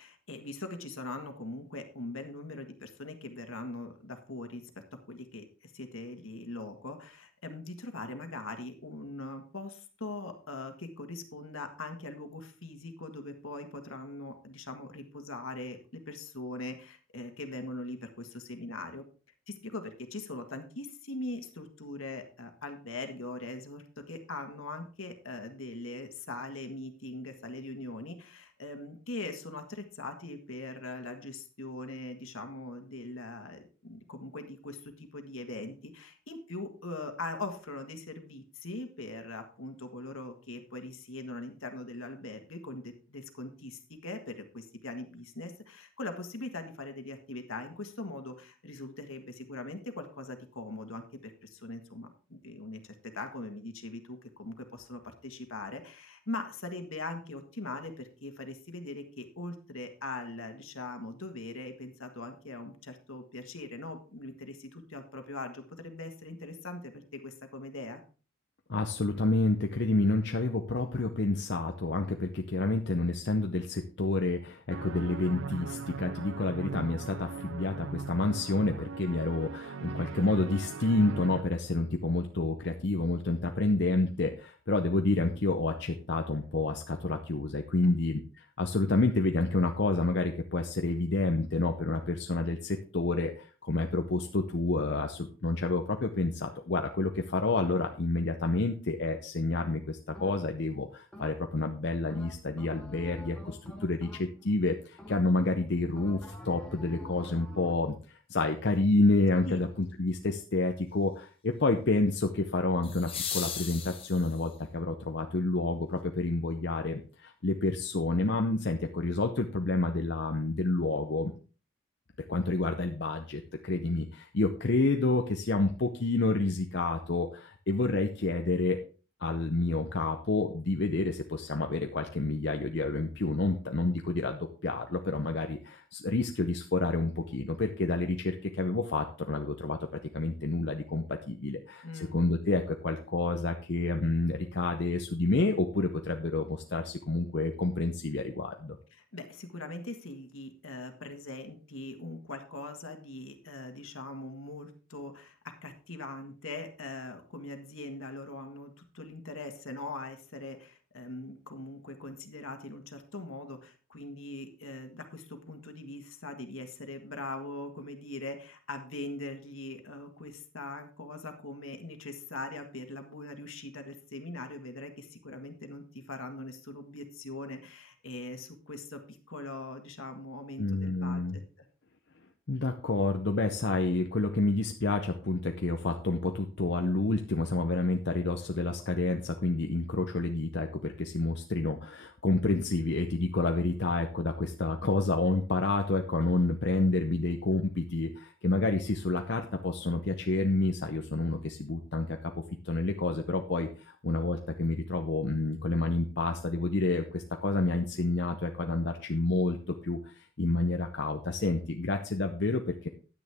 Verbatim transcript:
E visto che ci saranno comunque un bel numero di persone che verranno da fuori rispetto a quelli che siete lì in loco, ehm, di trovare magari un posto, uhm, che corrisponda anche al luogo fisico dove poi potranno, diciamo, riposare le persone, ehm, che vengono lì per questo seminario. Ti spiego perché: ci sono tantissimi strutture, uhm, alberghi o resort che hanno anche, uhm, delle sale meeting, sale riunioni, ehm, che sono attrezzati per la gestione, diciamo, del comunque di questo tipo di eventi. In più, uhm, a offrono dei servizi per appunto coloro che poi risiedono all'interno dell'alberghe con de de scontistiche per questi piani business, con la possibilità di fare delle attività. In questo modo risulterebbe sicuramente qualcosa di comodo anche per persone, insomma, di una certa età, come mi dicevi tu, che comunque possono partecipare, ma sarebbe anche ottimale perché faresti vedere che oltre al, diciamo, dovere hai pensato anche a un certo piacere, no, metteresti tutti a proprio agio. Potrebbe essere interessante per te questa come idea? Assolutamente, credimi, non ci avevo proprio pensato, anche perché chiaramente non essendo del settore, ecco, dell'eventistica, ti dico la verità, mi è stata affibbiata questa mansione perché mi ero in qualche modo distinto, no, per essere un tipo molto creativo, molto intraprendente, però devo dire anch'io ho accettato un po' a scatola chiusa e quindi assolutamente vedi anche una cosa magari che può essere evidente, no, per una persona del settore, come hai proposto tu, uhm, assu non ci avevo proprio pensato. Guarda, quello che farò allora immediatamente è segnarmi questa cosa e devo fare proprio una bella lista di alberghi, ecco, strutture ricettive che hanno magari dei rooftop, delle cose un po', sai, carine anche Sì. dal punto di vista estetico e poi penso che farò anche una piccola presentazione una volta che avrò trovato il luogo, proprio per invogliare le persone. Ma, mhmm, senti, ecco, risolto il problema della mhmm, del luogo, per quanto riguarda il budget, credimi, io credo che sia un pochino risicato e vorrei chiedere al mio capo di vedere se possiamo avere qualche migliaio di euro in più, non t non dico di raddoppiarlo, però magari s rischio di sforare un pochino, perché dalle ricerche che avevo fatto non avevo trovato praticamente nulla di compatibile. Mh. Secondo te, ecco, è qualcosa che, mhmm, ricade su di me, oppure potrebbero mostrarsi comunque comprensivi a riguardo? Beh, sicuramente se gli, ehm, presenti un qualcosa di, ehm, diciamo molto accattivante, ehm, come azienda loro hanno tutto l'interesse, no, a essere, ehm, comunque considerati in un certo modo, quindi, ehm, da questo punto di vista devi essere bravo, come dire, a vendergli, uhm, questa cosa come necessaria per la buona riuscita del seminario e vedrai che sicuramente non ti faranno nessuna obiezione ehm, su questo piccolo, diciamo, aumento del Mh. budget. D'accordo. Beh, sai, quello che mi dispiace appunto è che ho fatto un po' tutto all'ultimo, siamo veramente a ridosso della scadenza, quindi incrocio le dita, ecco, perché si mostrino comprensivi e ti dico la verità, ecco, da questa cosa ho imparato, ecco, a non prendermi dei compiti che magari sì, sulla carta possono piacermi, sai, io sono uno che si butta anche a capofitto nelle cose, però poi una volta che mi ritrovo, mhmm, con le mani in pasta, devo dire questa cosa mi ha insegnato, ecco, ad andarci molto più in maniera cauta. Senti, grazie davvero perché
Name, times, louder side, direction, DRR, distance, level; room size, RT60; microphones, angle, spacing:
voice 1, 0.0-4.7 5.1-19.0 19.5-68.0 87.8-87.9 109.4-109.7 141.8-142.2 148.9-179.0 179.3-181.7, left 2 dB, 80° left, 6 dB, 1.6 m, -41 dB
voice 2, 68.7-88.2 88.6-121.3 122.3-128.8 129.2-148.8 180.6-181.4 182.5-209.6 209.8-212.9, left 2 dB, 55° left, 5 dB, 0.7 m, -29 dB
sound 1, 74.7-81.4, right 5 dB, 65° right, 0.5 m, -39 dB
sound 2, 100.1-100.7 101.1-101.7 102.1-104.6 105.0-105.5 106.0-107.9, left 1 dB, 5° left, 1.7 m, -46 dB
sound 3, 107.2-107.3 112.8-114.6 116.8-116.9, left 7 dB, 25° left, 1.2 m, -37 dB
10.5 x 9.5 x 3.5 m, 0.36 s
head